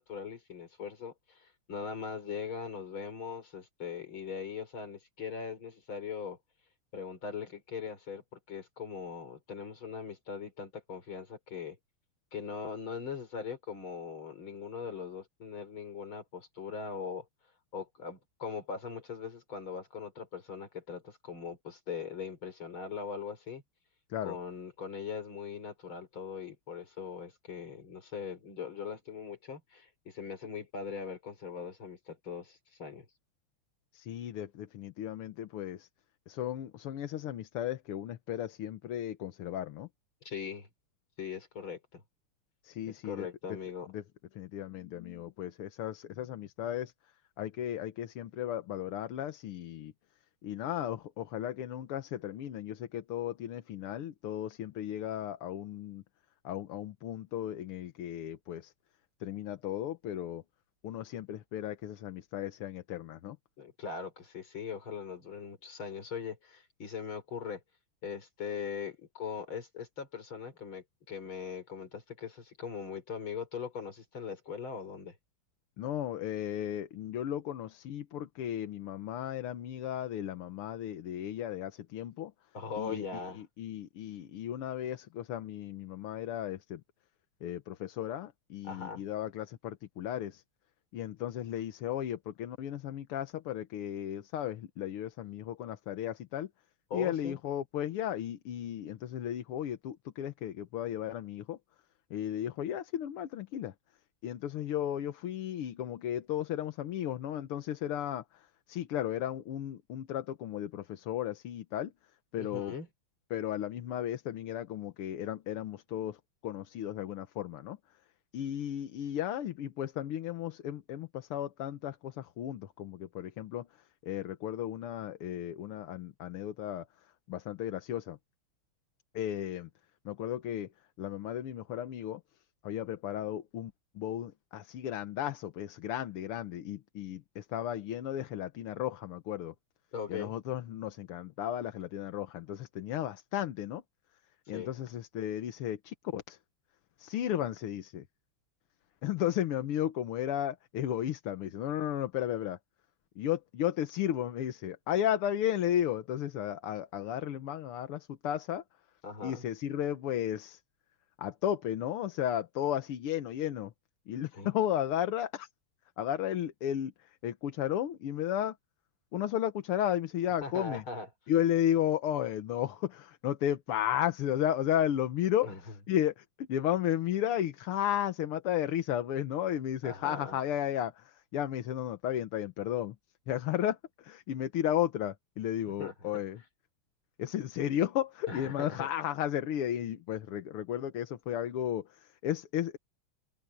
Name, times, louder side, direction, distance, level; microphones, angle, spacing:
voice 1, 0.0-6.4 6.9-11.8 12.3-17.3 17.7-23.6 24.2-33.1 40.2-40.7 41.2-42.0 43.0-43.9 63.6-67.6 68.0-75.1 82.5-83.4 88.6-89.0 96.9-97.4 112.4-112.9 139.9-140.3 144.5-144.7 159.0-159.4 164.3-164.5 170.4-171.1 175.4-175.6 179.8-180.4 185.8-186.2 188.3-188.9, left 6 dB, 65° left, 4.8 m, -40 dB
voice 2, 33.9-35.9 36.3-39.9 42.6-43.6 43.9-44.0 44.3-46.9 47.4-49.9 50.4-56.0 56.4-58.7 59.2-60.4 60.8-63.4 75.8-82.3 82.8-86.8 87.4-90.4 90.9-96.5 96.9-101.6 102.1-103.7 104.2-111.9 112.3-112.7 113.3-117.8 118.3-128.2 129.1-129.7 130.1-130.7 131.0-132.2 132.6-139.5 140.1-143.8 144.5-146.4 147.0-148.1 149.0-152.6 153.2-158.6 159.2-160.6 161.2-163.7 164.1-165.5 166.0-168.6 169.1-170.8 171.3-183.0 183.3-186.4 187.2-192.8, left 11 dB, 85° left, 2.0 m, -34 dB
omnidirectional pair, 2.4 m